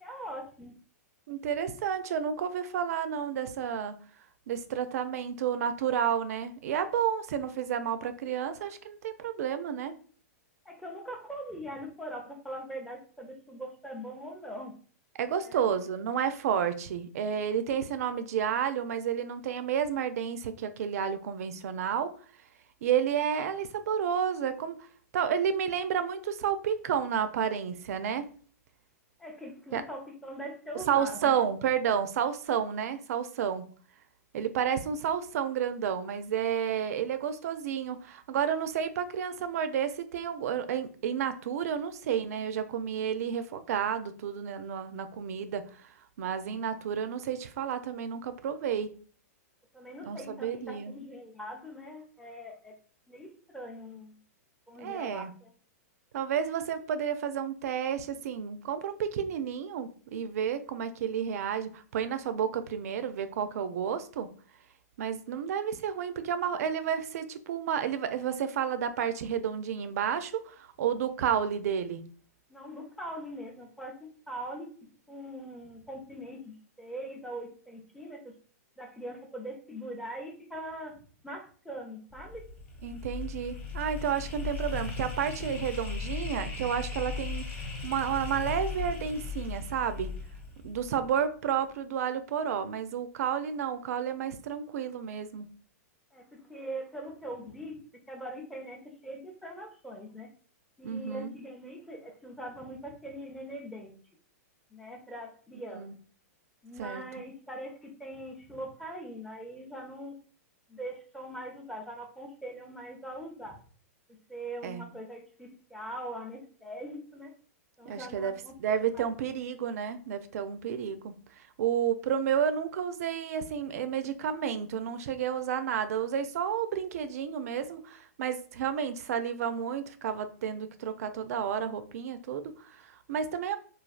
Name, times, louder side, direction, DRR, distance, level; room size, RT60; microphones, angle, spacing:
voice 1, 0.0-0.7 10.6-14.7 15.4-15.7 29.2-31.5 49.7-52.8 53.1-54.2 54.7-55.5 72.5-78.3 78.8-82.4 96.1-97.8 98.1-100.3 100.8-103.9 104.7-105.9 106.6-110.1 110.7-113.6 114.1-117.3 117.8-119.1, right 1 dB, ahead, 0 dB, 0.5 m, -42 dB
voice 2, 1.3-3.9 4.5-9.9 15.2-22.1 22.8-24.8 25.1-28.2 29.7-29.8 30.9-33.6 34.3-45.8 46.2-48.9 50.0-50.9 54.8-55.3 56.1-64.3 65.0-72.0 82.8-87.4 87.8-90.1 90.6-95.5 100.8-101.3 105.7-105.9 106.8-107.0 114.6-114.8 117.9-118.3 118.6-133.6, right 8 dB, 65° right, 11 dB, 0.4 m, -31 dB
sound 1, 82.1-91.2, left 4 dB, 15° left, 1.0 m, -37 dB
3.2 x 2.3 x 2.3 m, 0.42 s
hypercardioid pair, 130°, 9 cm